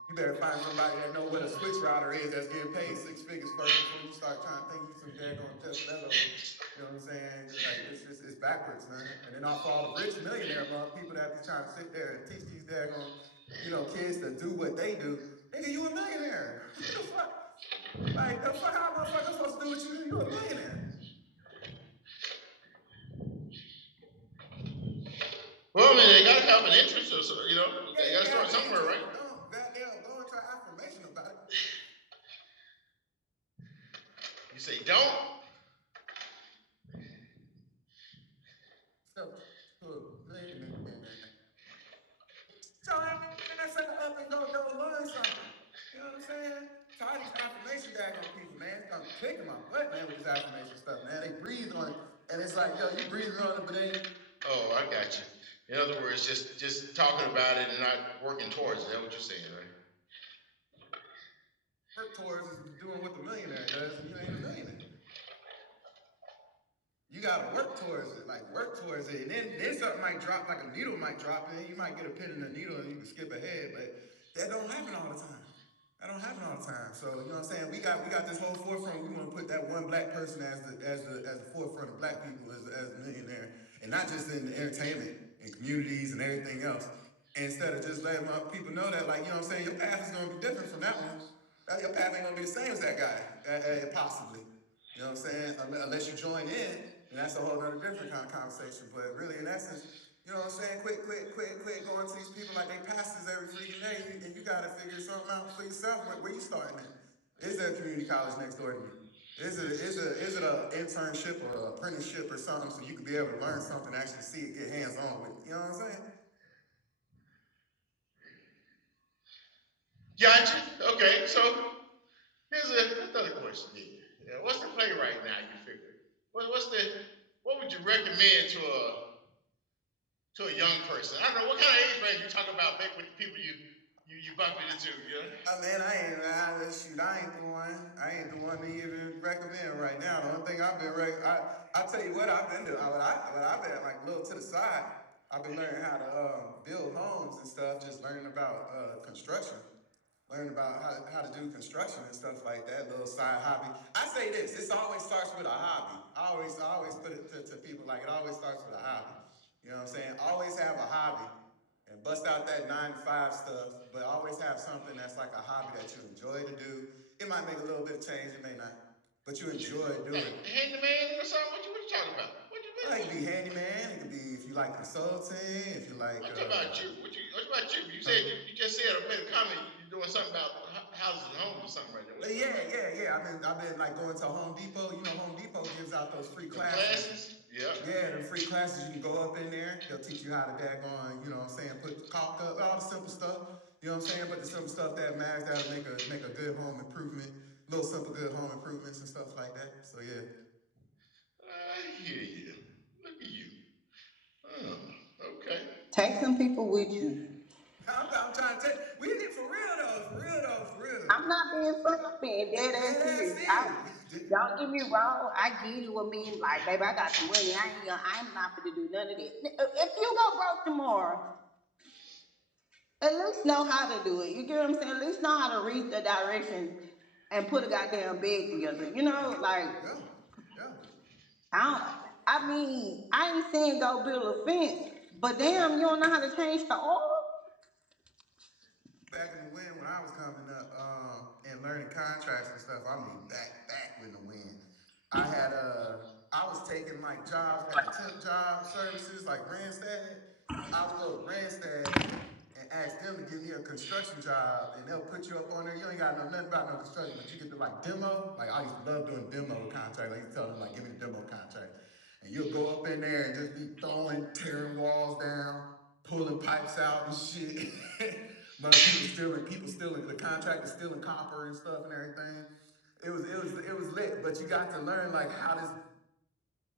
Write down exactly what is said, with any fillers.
You better find somebody that know what a switch router is that's getting paid six figures first before you start trying to think you some daggone just level. You know what I'm saying? Like, it's just, it's backwards, man. And then off all the rich millionaire people that be trying to sit there and teach these daggone, you know, kids to do what they do. Nigga, you a millionaire. What the fuck? Like, the fuck, how motherfucker supposed to do what you do? You a millionaire. Well, I mean, they gotta have an interest, or so, you know, yeah, they gotta start somewhere, right? Goddamn, go into affirmation about it. You say don't. So, so that's up and go, go learn something. You know what I'm saying? Try these affirmation back on people, man. It's gonna kick them out, butt, man, with this affirmation stuff, man. They breathe on it, and it's like, yo, you breathe on it, but they. Oh, I got you. In other words, just just talking about it and not working towards it. That's what you're saying, right? Work towards is doing what the millionaire does, and you ain't a millionaire. You gotta work towards it, like work towards it, and then, then something might drop, like a needle might drop in. You might get a pin in the needle and you can skip ahead, but that don't happen all the time. That don't happen all the time. So you know what I'm saying? We got we got this whole forefront. We want to put that one black person as the as the as the forefront of black people as as a millionaire, and not just in the entertainment and communities and everything else. Instead of just letting people know that, like, you know what I'm saying, your path is gonna be different from that one. Your path ain't gonna be the same as that guy, uh, uh, possibly. You know what I'm saying? Unless you join in, and that's a whole other different kind of conversation. But really, in essence, you know what I'm saying? Quit, quit, quit, quit going to these people like they pastors every freaking day, and you gotta figure something out for yourself. Where, where you starting at? Is there a community college next door to you? Is it is it is it an internship or an apprenticeship or something so you can be able to learn something, actually see it, get hands on with it? You know what I'm saying? Gotcha. Okay, so here's a, another question here. Yeah, what's the play right now? You figure? What, what's the what would you recommend to a to a young person? I don't know what kind of age range you talk about back with the people you. You, you bumped into, you know? I mean, I ain't, I, shoot, I ain't the one, I ain't the one to even recommend right now. The only thing I've been, rec- I, I tell you what I've been doing, what, I, what I've been, like, a little to the side, I've been learning how to um, build homes and stuff, just learning about uh, construction, learning about how, how to do construction and stuff like that, little side hobby. I say this, this always starts with a hobby. I always, I always put it to, to people, like, it always starts with a hobby. You know what I'm saying? Always have a hobby. And bust out that nine to five stuff, but always have something that's like a hobby that you enjoy to do. It might make a little bit of change, it may not, but you enjoy doing it. Handyman or something? What you, what you talking about? What you mean? It could be handyman. It could be if you like consulting. If you like. What uh, about you? What you? What about you? You said you, you just said or made a comment. You're doing something about houses and homes or something right there. What yeah, yeah, yeah. I've been I've been like going to Home Depot. You know, Home Depot gives out those free classes. classes? Yeah. Yeah, the free classes, you can go up in there. They'll teach you how to daggone, you know what I'm saying, put the caulk up, all the simple stuff. You know what I'm saying? But the simple stuff that matters, that'll make a make a good home improvement, little simple good home improvements and stuff like that. So yeah. I hear you. Look at you. Oh, okay. Take some people with you. I'm, I'm trying to take. We did it for real though. For real though. For real. I'm not being funny. Dead ass serious. Don't get me wrong. I get you what mean. Like, baby, I got some money. I ain't. I'm not gonna do none of this. If you go broke tomorrow, at least know how to do it. You get what I'm saying? At least know how to read the directions and put a goddamn bed together. You know, like. Yeah. Yeah. I don't. I mean, I ain't saying go build a fence, but damn, you don't know how to change the oil. Back in the wind when I was coming up um, and learning contracts and stuff, I mean back back in the wind. I had uh I was taking like jobs, like temp job services, like Randstad. I would go to Randstad and ask them to give me a construction job, and they'll put you up on there. You ain't got to know nothing about no construction, but you get to like demo. Like I used to love doing demo contracts. I used to tell them like, give me the demo contract, and you'll go up in there and just be throwing, tearing walls down, pulling pipes out and shit. But people stealing, people stealing, the contractor stealing copper and stuff and everything. It was, it was, it was lit. But you got to learn like how this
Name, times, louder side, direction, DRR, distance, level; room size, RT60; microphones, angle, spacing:
voice 1, 0.1-6.2 6.7-13.1 13.6-15.2 15.5-17.3 18.1-20.8 27.9-31.3 39.2-39.3 39.8-41.2 42.5-45.3 45.9-46.7 47.0-52.0 52.3-54.0 62.0-64.8 67.1-75.5 76.0-85.1 85.4-87.1 87.3-91.3 91.7-94.4 94.9-96.8 97.1-99.8 100.2-106.9 107.4-108.9 109.4-116.0 135.0-141.4 141.7-144.9 145.3-149.6 150.3-159.0 159.6-161.3 161.9-166.8 167.2-168.7 169.3-170.3 172.8-176.8 178.0-178.2 182.2-187.0 187.8-193.4 193.8-197.3 197.7-200.3 207.8-211.1 212.8-214.3 229.2-229.3 229.8-230.0 230.5-230.8 239.1-244.6 245.1-246.0 246.3-250.2 250.7-252.0 252.5-265.6 266.0-272.4 273.0-275.8, right 2 dB, 70° right, 8 dB, 4.7 m, -36 dB
voice 2, 0.6-1.1 1.5-2.0 2.5-3.0 3.4-3.9 4.4-5.4 5.7-6.8 7.5-7.9 9.0-9.3 10.0-10.1 10.4-10.7 13.5-13.7 16.8-17.0 17.8-18.2 20.7-21.1 21.5-21.6 22.2-22.4 22.9-23.9 24.4-29.0 31.5-31.8 32.3-32.4 34.2-35.2 36.1-36.4 36.9-37.1 38.0-38.1 40.6-41.3 41.7-41.8 43.4-43.5 45.2-45.3 45.7-45.9 46.2-46.3 47.3-47.4 49.0-49.2 54.4-59.7 60.1-60.4 61.1-61.3 63.5-63.8 64.2-64.4 65.1-65.6 84.8-84.9 94.9-95.0 102.4-102.6 103.5-103.9 109.2-109.4 118.2-118.3 119.3-119.4 120.2-121.6 122.5-123.9 124.2-125.7 126.3-127.0 127.4-129.0 130.3-133.5 134.1-135.5 169.5-169.7 170.1-173.1 176.3-182.2 185.0-185.2 185.6-185.8 186.5-187.8 188.4-188.5 190.1-190.2 194.0-194.2 195.5-195.7 196.0-196.1 201.4-202.6 203.0-203.5 204.0-204.1 204.4-205.7 214.8-214.9 216.5-216.7 217.1-217.6 218.1-218.3 221.9-222.2 248.9-249.0 253.8-254.0 268.5-269.1, right 4 dB, 55° right, 8 dB, 4.9 m, -31 dB
voice 3, 205.9-207.2 211.1-213.7 214.3-221.2 223.0-226.8 227.3-229.8 231.5-234.8 235.2-237.3 245.1-245.2 247.7-247.8 250.5-250.7 251.8-252.1, equal, 5° right, 3 dB, 2.3 m, -30 dB
29.5 x 21.0 x 7.4 m, 0.74 s
head